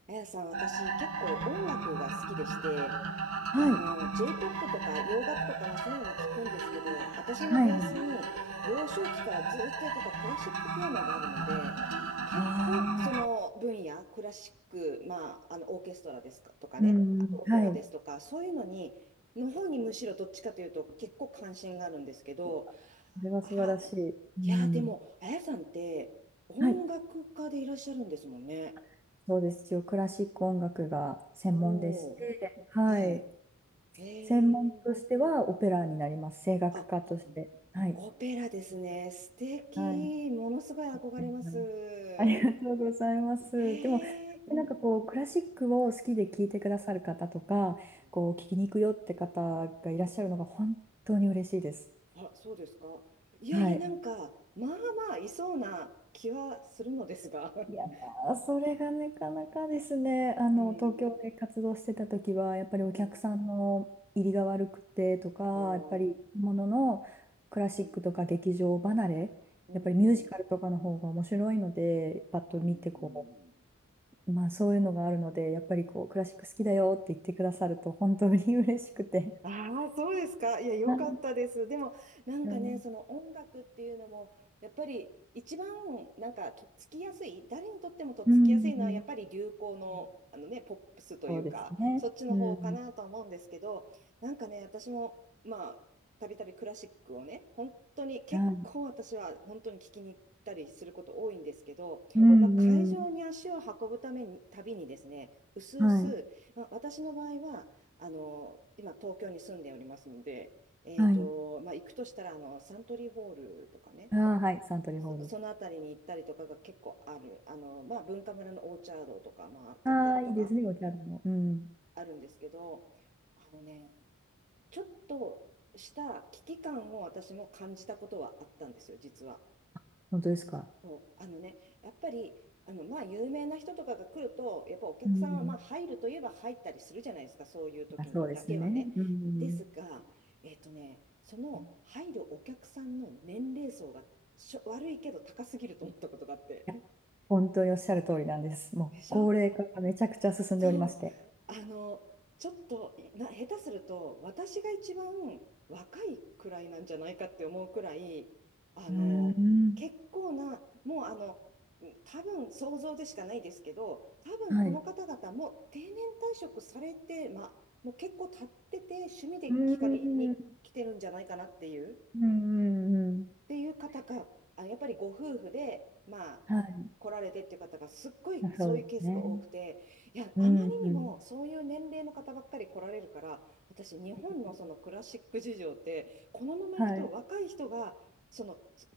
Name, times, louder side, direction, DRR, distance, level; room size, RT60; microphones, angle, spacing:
voice 1, 0.1-2.9 3.5-11.7 12.3-16.9 17.3-18.9 19.3-23.0 23.4-23.9 24.4-26.1 26.5-28.7 31.5-32.3 32.9-33.2 34.0-34.8 36.7-36.8 37.3-37.4 37.9-42.4 43.6-44.7 46.3-46.4 52.1-53.0 53.4-54.3 54.6-58.1 60.6-61.2 62.8-63.1 65.5-66.2 67.8-68.1 69.7-70.3 72.6-73.5 79.4-84.3 84.6-85.1 85.3-86.7 86.9-91.7 92.0-93.8 94.2-95.1 95.4-95.8 96.2-100.2 100.5-102.0 102.4-105.3 105.6-106.2 106.6-107.6 108.0-110.5 110.8-114.1 115.3-119.8 120.0-120.5 121.9-122.8 123.4-123.9 124.7-125.4 125.7-129.4 130.8-131.5 131.8-132.3 132.7-138.9 139.2-140.1 140.4-141.0 141.3-144.0 144.4-146.8 148.9-149.3 150.6-150.9 151.5-152.0 152.4-155.4 155.7-158.3 158.8-159.3 159.8-161.4 161.8-164.0 164.2-167.5 167.8-169.5 169.8-170.3 170.7-172.0 173.5-174.3 174.6-175.8 176.1-176.4 177.0-183.4 183.8-187.9 188.3-188.6, right 2 dB, 35° right, 10 dB, 1.6 m, -40 dB
sound 1, 0.5-13.3, right 5 dB, 80° right, 1.6 m, -35 dB
voice 2, 3.5-3.8 7.5-7.9 12.4-13.1 16.8-17.8 23.2-24.9 26.6-26.8 29.3-31.9 32.2-32.3 32.7-33.2 34.3-37.5 37.7-38.0 39.8-40.1 41.2-41.6 42.2-44.1 44.5-50.8 51.1-51.8 53.5-53.8 57.7-63.9 64.2-64.7 65.0-67.2 67.5-69.3 69.7-73.2 74.3-76.3 76.6-79.3 80.9-81.2 82.4-82.8 88.3-89.0 91.3-91.5 91.8-92.0 92.3-92.8 98.3-98.6 102.1-103.0 105.8-106.1 111.0-111.3 114.1-115.3 119.8-121.7 130.1-130.7 135.0-135.6 138.1-139.6 147.3-150.9 158.9-159.8 164.5-164.8 169.5-170.3 172.1-173.3 176.5-176.9 178.6-179.4 180.4-181.1 186.8-187.1, right 1 dB, 10° right, 8 dB, 0.9 m, -29 dB
27.0 x 14.0 x 7.3 m, 0.68 s
head